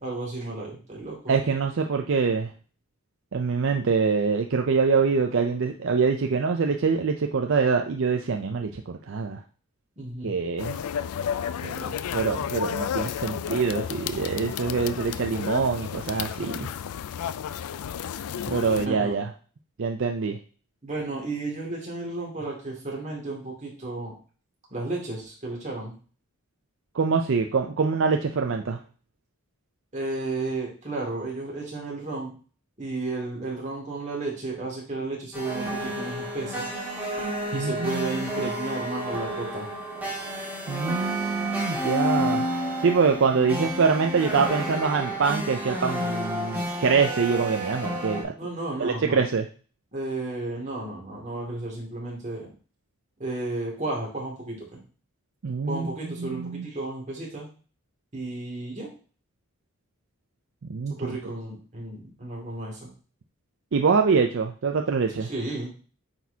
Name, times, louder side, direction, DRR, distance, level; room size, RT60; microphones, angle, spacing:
voice 1, 0.0-1.4 10.0-10.3 11.6-12.0 18.7-19.1 20.8-24.1 24.7-25.9 29.9-32.3 32.8-36.6 37.5-39.7 48.3-49.2 49.9-52.5 53.2-54.8 55.7-57.5 58.1-58.9 60.9-62.9 65.2-65.7, right 2 dB, 35° right, -3 dB, 2.3 m, -33 dB
voice 2, 1.3-2.5 3.3-9.4 10.2-10.8 12.1-16.7 18.5-19.3 19.8-20.4 26.9-28.8 37.5-38.5 40.7-42.5 42.8-48.3 48.8-49.5 55.4-56.7 60.7-61.0 63.7-65.3, right 5 dB, 60° right, 4 dB, 0.5 m, -24 dB
sound 1, 10.6-18.9, left 8 dB, 85° left, 0.3 m, -32 dB
sound 2, 35.3-48.2, equal, 10° right, 1.6 m, -31 dB
8.8 x 4.1 x 2.8 m, 0.39 s
head